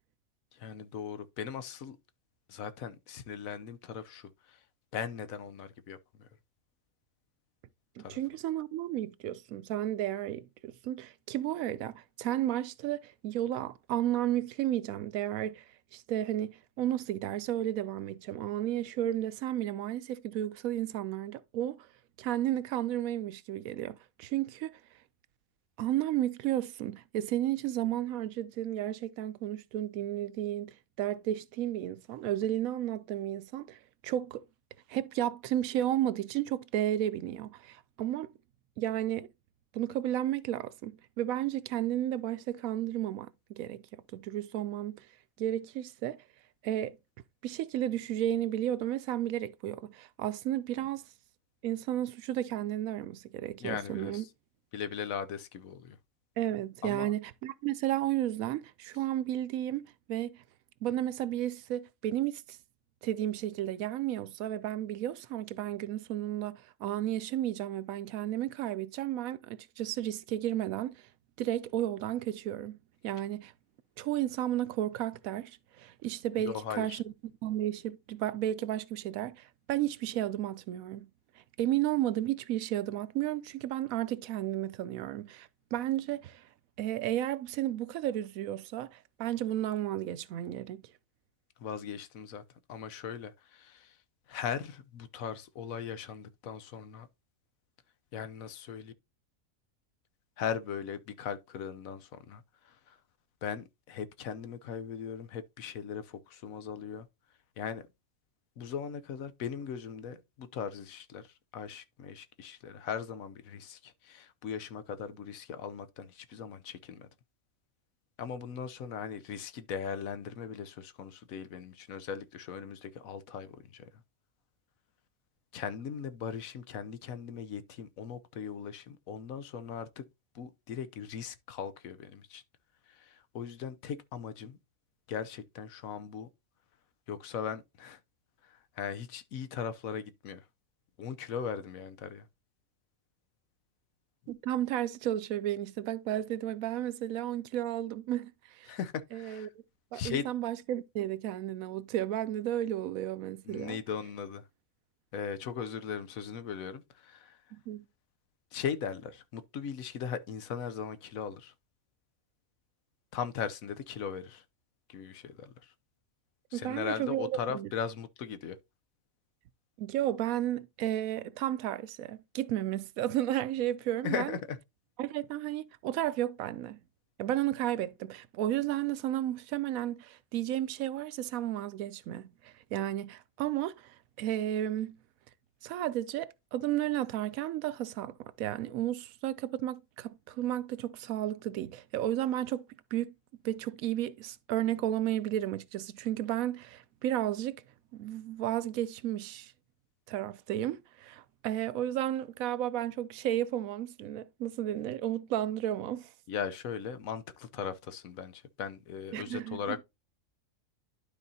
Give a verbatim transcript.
Yani doğru. Benim asıl zaten sinirlendiğim taraf şu. Ben neden onlar gibi yapamıyorum tarafı. Çünkü sen anlam yüklüyorsun, sen değer yüklüyorsun. Ki bu arada sen başta yola anlam yüklemeyeceğim, değer işte hani o nasıl giderse öyle devam edeceğim, anı yaşıyorum desem bile maalesef ki duygusal insanlarda o kendini kandırmaymış gibi geliyor. Çünkü anlam yüklüyorsun. Ya senin için zaman harcadığın, gerçekten konuştuğun, dinlediğin, dertleştiğin bir insan, özelini anlattığın bir insan çok hep yaptığım şey olmadığı için çok değere biniyor. Ama yani bunu kabullenmek lazım. Ve bence kendini de başta kandırmaman gerekiyor. Dürüst olmam gerekirse e, bir şekilde düşeceğini biliyordum ve sen bilerek bu yolu. Aslında biraz insanın suçu da kendinde araması gerekiyor Yani sanırım. biraz bile bile lades gibi oluyor. Evet Ama yani ben mesela o yüzden şu an bildiğim ve bana mesela birisi benim istediğim şekilde gelmiyorsa ve ben biliyorsam ki ben günün sonunda anı yaşamayacağım ve ben kendimi kaybedeceğim, ben açıkçası riske girmeden direkt o yoldan kaçıyorum. Yani çoğu insan buna korkak der. İşte yo, belki hayır. karşındaki insan değişir, belki başka bir şey der. Ben hiçbir şey adım atmıyorum. Emin olmadığım hiçbir şeye adım atmıyorum çünkü ben artık kendimi tanıyorum. Bence e, eğer bu seni bu kadar üzüyorsa bence bundan vazgeçmen gerek. Vazgeçtim zaten. Ama şöyle, her bu tarz olay yaşandıktan sonra, yani nasıl söyleyeyim, her böyle bir kalp kırığından sonra ben hep kendimi kaybediyorum. Hep bir şeylere fokusum azalıyor. Yani bu zamana kadar benim gözümde bu tarz işler, aşk meşk işleri her zaman bir risk. Bu yaşıma kadar bu riski almaktan hiçbir zaman çekinmedim. Ama bundan sonra hani riski değerlendirme bile söz konusu değil benim için. Özellikle şu önümüzdeki altı ay boyunca ya. Kendimle barışayım, kendi kendime yeteyim, o noktaya ulaşayım. Ondan sonra artık bu direkt risk kalkıyor benim için. O yüzden tek amacım gerçekten şu an bu. Yoksa ben he, hiç iyi taraflara gitmiyor. on kilo verdim yani Derya. Tam tersi çalışıyor beyin işte. Bak ben dedim ben mesela on kilo aldım. Ee, bak Şey, insan başka bir şeyde kendini avutuyor. Bende de öyle oluyor mesela. neydi onun adı? Ee, çok özür dilerim, sözünü bölüyorum. Şey derler, mutlu bir ilişkide her- insan her zaman kilo alır. Tam tersinde de kilo verir gibi bir şey derler. Senin Ben de herhalde çok o taraf öyle. biraz mutlu gidiyor. Yo ben e, tam tersi. Gitmemesi adına her şey yapıyorum. Ben gerçekten hani o taraf yok bende. Ya ben onu kaybettim. O yüzden de sana muhtemelen diyeceğim bir şey varsa sen vazgeçme. Yani ama e, sadece adımlarını atarken daha sağlam at. Yani umutsuzluğa kapatmak, kapılmak da çok sağlıklı değil. E, o yüzden ben çok büyük ve çok iyi bir örnek olamayabilirim açıkçası. Çünkü ben birazcık vazgeçmiş taraftayım. E, o yüzden galiba ben çok şey yapamam sizinle. Nasıl denir? Umutlandıramam. Ya şöyle, mantıklı taraftasın bence. Ben e, özet olarak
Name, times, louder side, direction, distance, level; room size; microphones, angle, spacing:
voice 1, 0.5-2.0 2.5-4.6 4.9-6.3 8.0-8.2 50.8-50.9 53.6-54.3 54.7-56.0 56.8-57.1 76.4-77.0 91.6-92.4 92.7-94.0 94.3-97.1 98.1-98.9 100.4-103.0 103.4-107.1 107.6-107.9 108.6-117.1 118.2-124.0 125.5-130.0 130.3-132.4 132.9-134.6 135.1-136.3 137.1-138.0 138.4-140.5 141.0-142.3 148.7-149.5 149.9-150.3 153.4-154.4 155.1-157.4 158.5-161.5 163.1-164.4 164.9-165.7 166.5-168.6 174.0-174.6 206.3-209.8, left 7 dB, 85° left, 1.2 m, -39 dB
voice 2, 8.0-15.6 15.9-21.9 22.2-24.7 25.8-33.8 34.0-34.4 34.9-38.3 38.8-39.3 39.7-45.0 45.4-46.2 46.6-47.0 47.4-51.0 51.6-54.2 56.4-60.4 60.8-62.6 63.0-71.0 71.4-73.5 74.0-77.1 77.4-81.1 81.6-86.4 86.8-90.8 144.3-148.3 148.6-148.8 149.1-149.5 149.9-153.8 157.5-157.8 166.5-167.7 169.8-174.3 175.0-176.8 177.2-185.0 185.6-192.6 192.9-193.1 193.4-197.6 197.9-199.5 200.1-206.1 209.1-209.8, right 12 dB, 85° right, 1.0 m, -33 dB
12.0 x 4.3 x 2.7 m
omnidirectional pair, 1.4 m